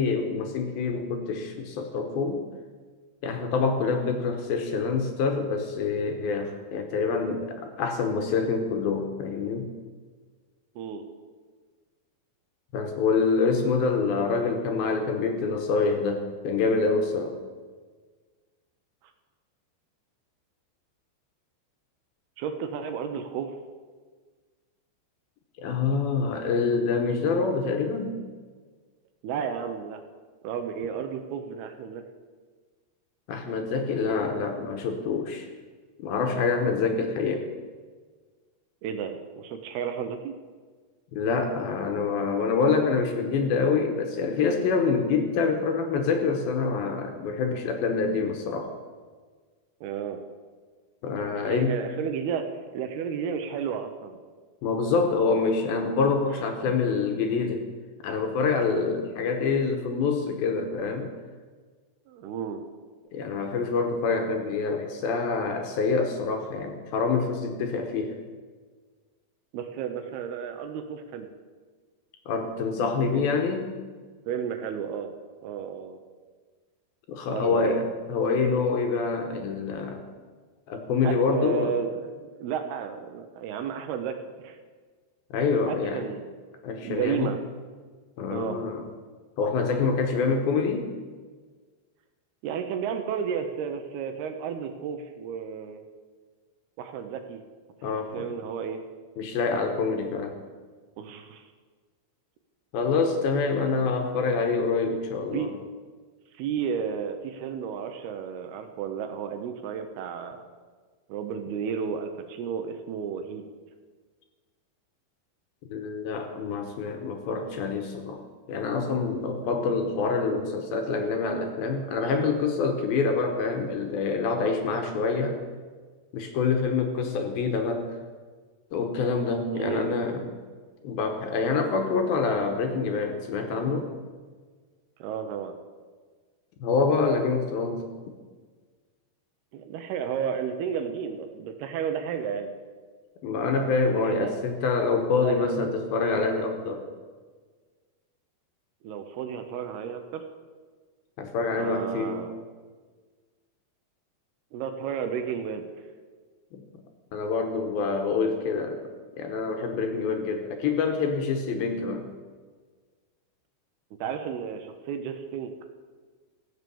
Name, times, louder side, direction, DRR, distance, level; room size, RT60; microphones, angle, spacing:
voice 1, 0.0-2.4 3.2-9.7 12.7-17.4 25.6-28.2 33.3-35.5 36.0-37.5 41.1-48.7 51.0-51.8 54.6-57.7 58.0-61.1 63.1-68.2 72.3-73.7 77.1-80.0 80.7-81.8 85.3-86.1 86.6-87.4 88.2-88.8 89.4-90.9 97.8-98.3 99.2-100.3 102.7-105.5 115.7-118.2 118.5-125.4 126.1-127.9 128.7-130.3 130.8-133.9 136.6-137.9 143.2-146.8 151.2-152.3 156.5-156.6 157.1-158.9 159.2-162.1, left 4 dB, 70° left, 5 dB, 2.6 m, -26 dB
voice 2, 22.4-23.5 29.2-30.0 30.4-32.0 38.8-40.3 49.8-50.2 51.4-52.5 52.7-54.2 56.6-57.0 57.3-57.4 62.1-62.6 69.5-71.3 73.1-73.4 74.3-75.1 75.4-76.0 77.3-77.8 81.0-84.2 84.4-84.6 85.7-86.2 86.8-87.4 88.3-88.6 92.4-95.9 96.8-97.4 97.8-98.8 101.0-101.5 105.3-105.5 106.3-110.4 111.1-113.4 129.5-129.9 135.0-135.5 139.5-142.5 144.0-144.3 145.2-145.7 148.8-150.2 151.6-152.3 154.5-155.7 164.0-165.5, right 7 dB, 75° right, 7 dB, 2.6 m, -32 dB
15.0 x 7.9 x 6.9 m, 1.5 s
omnidirectional pair, 4.9 m